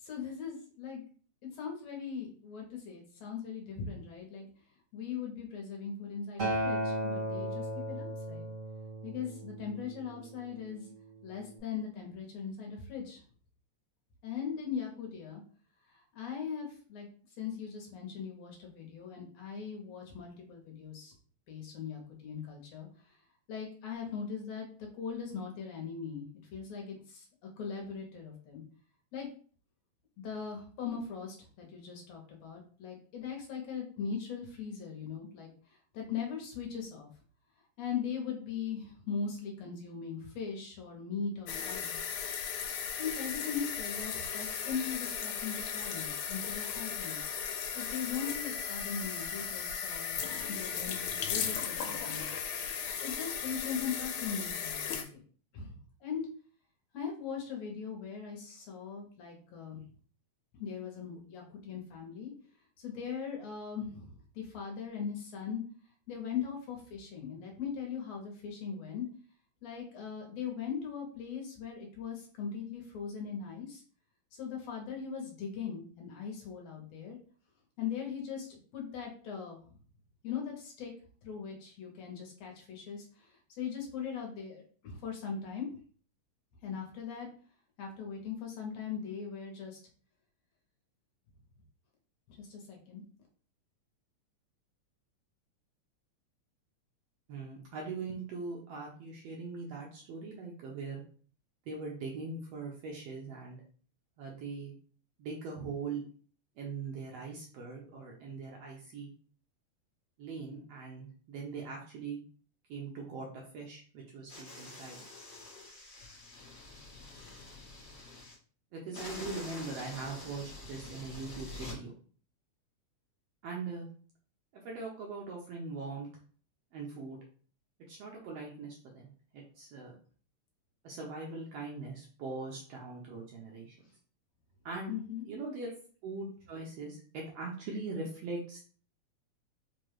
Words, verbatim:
So this is like, it sounds very, what to say, it sounds very different, right? Like we would be preserving food inside the fridge, but they just keep it outside because the temperature outside is less than the temperature inside a fridge. And in Yakutia, I have, like, since you just mentioned you watched a video, and I watch multiple videos based on Yakutian culture. Like, I have noticed that the cold is not their enemy. It feels like it's a collaborator of them. Like the permafrost that you just talked about, like it acts like a natural freezer, you know, like that never switches off. And they would be mostly consuming fish or meat or eggs. And everything is preserved by simply respecting the challenge instead of fighting it. But they won't be adding in negatives or they won't be ridiculous. It's just patience and trust in nature, I can say. And I have watched a video where I saw like um, there was a Yakutian family. So there, um, the father and his son, they went out for fishing. And let me tell you how the fishing went. Like uh, they went to a place where it was completely frozen in ice. So the father, he was digging an ice hole out there, and there he just put that uh, you know that stick through which you can just catch fishes. So he just put it out there for some time, and after that, after waiting for some time, they were just just a second. Hmm. Are you going to, are you sharing me that story, like uh, where they were digging for fishes and uh, they dig a hole in their iceberg or in their icy lane, and then they actually came to got a fish which was deep inside? Because I do remember I have watched this in a YouTube video. And uh, if I talk about offering warmth and food, it's not a politeness for them. It's uh, a survival kindness passed down through generations. And Mm-hmm. you know, their food choices, it actually reflects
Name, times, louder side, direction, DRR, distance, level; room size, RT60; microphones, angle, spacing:
voice 1, 0.0-1.0 1.4-4.5 4.9-8.5 9.0-10.9 11.2-13.2 14.2-15.4 15.9-17.1 17.4-21.1 21.5-23.2 23.5-26.2 26.5-28.6 29.1-29.3 30.2-37.1 37.8-42.1 43.0-47.2 47.8-52.3 53.0-55.2 55.5-55.7 56.0-56.3 56.9-59.8 60.5-62.3 62.8-65.6 66.1-69.1 69.6-73.8 74.4-77.2 77.8-79.6 80.2-80.9 81.2-85.7 86.6-87.3 87.8-89.8 92.4-93.0 134.9-135.2, left 6 dB, 70° left, 0 dB, 1.9 m, -40 dB
Acoustic guitar, 6.4-10.7 11.5-11.6, equal, 50° right, 1.0 m, -36 dB
sound 1, 41.5-55.0, left 7 dB, 90° left, 2.0 m, -36 dB
voice 2, 97.3-101.0 101.7-103.6 104.2-104.7 105.2-106.0 106.6-109.1 110.2-112.2 112.7-115.0 118.7-121.9 123.4-123.9 124.5-126.1 126.7-127.2 127.9-129.9 130.8-133.8 134.6-134.9 135.3-135.7 136.0-138.6, right 4 dB, 75° right, -1 dB, 1.5 m, -41 dB
sound 2, 114.3-118.3 118.9-121.8, left 3 dB, 50° left, 0.7 m, -47 dB
5.0 x 2.3 x 3.1 m, 0.43 s
omnidirectional pair, 3.4 m